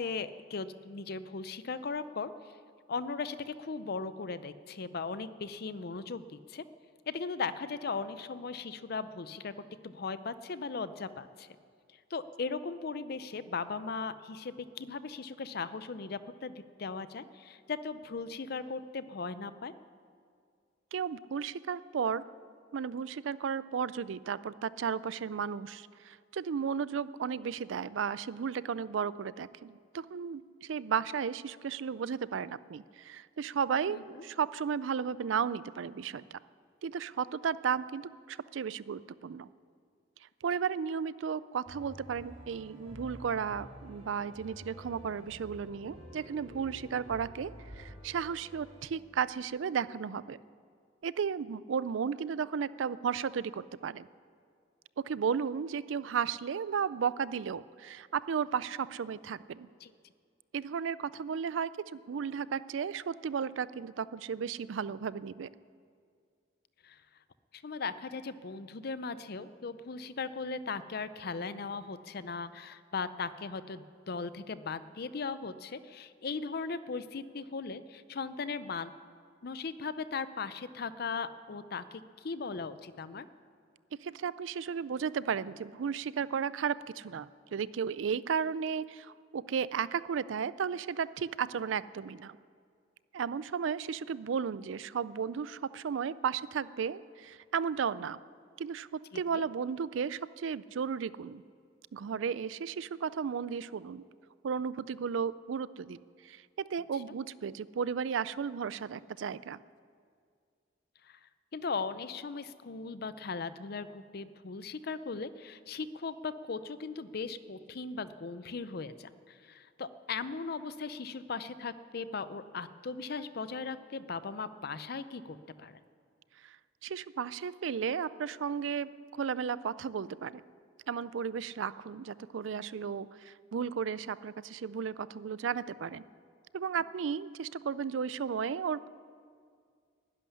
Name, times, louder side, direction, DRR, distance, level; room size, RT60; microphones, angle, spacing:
voice 1, 0.0-2.3 2.9-6.6 7.1-9.5 9.8-11.5 12.1-19.7 33.9-34.2 59.8-59.9 66.8-67.0 67.5-78.9 79.4-83.3 99.1-99.4 111.0-111.2 111.5-125.7, left 4 dB, 55° left, 14 dB, 0.6 m, -38 dB
voice 2, 20.9-22.2 22.7-36.4 36.8-39.5 40.4-50.4 51.0-54.1 55.0-59.7 60.5-65.5 84.0-92.4 93.1-98.2 98.6-101.4 101.9-104.0 104.4-106.0 106.2-106.4 106.7-109.6 126.4-126.6 126.8-130.4 130.9-136.0 136.5-138.9, right 7 dB, 80° right, 18 dB, 0.4 m, -34 dB
sound 1, 41.7-48.9, equal, 35° right, 4.6 m, -50 dB
11.5 x 11.0 x 9.9 m, 2.1 s
head